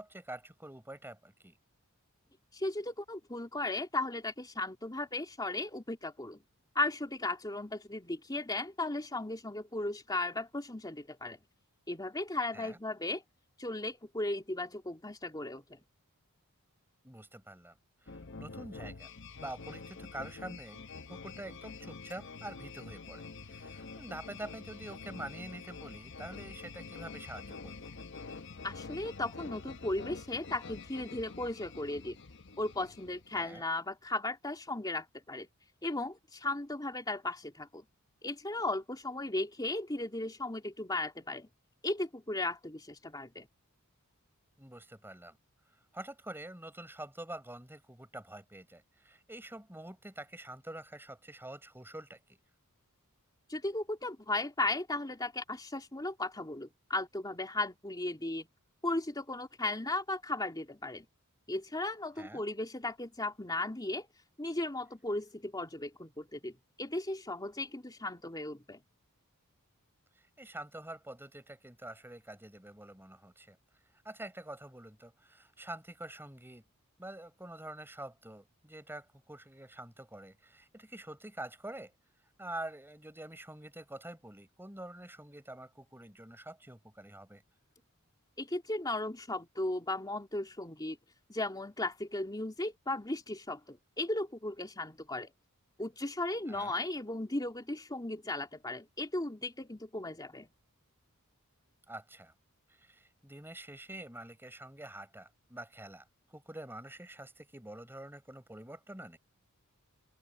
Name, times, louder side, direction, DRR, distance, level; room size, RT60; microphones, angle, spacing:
voice 1, 0.0-1.6 12.5-12.8 17.0-17.8 18.0-19.1 19.4-20.8 21.1-27.9 33.4-33.6 44.6-45.4 45.9-52.4 62.2-62.4 70.4-73.6 74.0-76.6 77.0-81.9 82.4-87.4 96.5-96.8 101.9-102.3 102.8-106.0 106.3-109.2, right 1 dB, 10° right, 6.6 m, -46 dB
voice 2, 2.5-6.4 6.7-11.4 11.9-13.2 13.6-15.8 28.6-32.2 32.6-35.5 35.8-37.8 38.2-41.5 41.8-43.5 53.5-58.5 58.8-61.1 61.5-64.1 64.4-68.8 88.4-91.0 91.3-95.3 95.8-100.5, left 2 dB, 20° left, 3.1 m, -36 dB
Halloween - Organ Music, 18.1-33.6, left 4 dB, 55° left, 1.0 m, -47 dB
open air
head